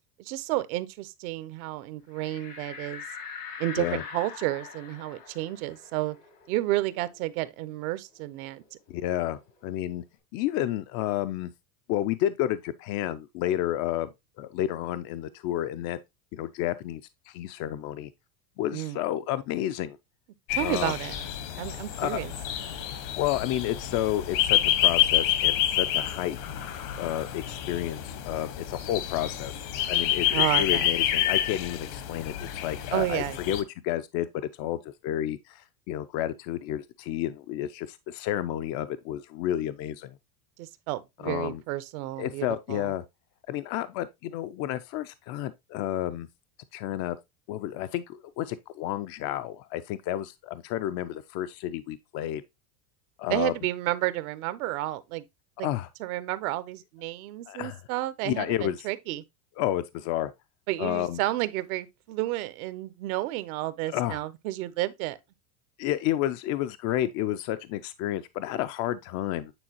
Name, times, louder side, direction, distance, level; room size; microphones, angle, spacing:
voice 1, 0.2-3.0 3.6-6.2 6.5-8.6 18.7-19.0 20.5-21.1 21.5-22.3 30.3-30.9 32.9-33.4 40.6-42.9 53.3-55.2 55.6-55.7 56.0-59.2 60.7-65.2, right 16 dB, 65° right, 0.8 m, -31 dB
sound 1, 2.1-7.3 7.7-7.8 8.1-9.8, left 6 dB, 85° left, 2.6 m, -43 dB
voice 2, 8.9-10.0 10.3-11.5 11.9-16.0 16.3-17.0 17.3-18.1 18.6-20.0 20.6-20.9 22.0-22.5 23.2-29.5 29.9-40.2 41.2-41.6 42.2-43.0 43.5-46.3 46.7-47.2 47.5-52.4 53.2-53.5 55.6-55.9 57.5-57.8 58.2-58.9 59.6-60.3 60.8-61.2 63.9-64.2 65.8-69.5, left 13 dB, 40° left, 0.5 m, -31 dB
sound 2, 20.5-33.6, left 12 dB, 65° left, 1.3 m, -28 dB
9.0 x 3.8 x 2.8 m
supercardioid pair, 115°, 45 cm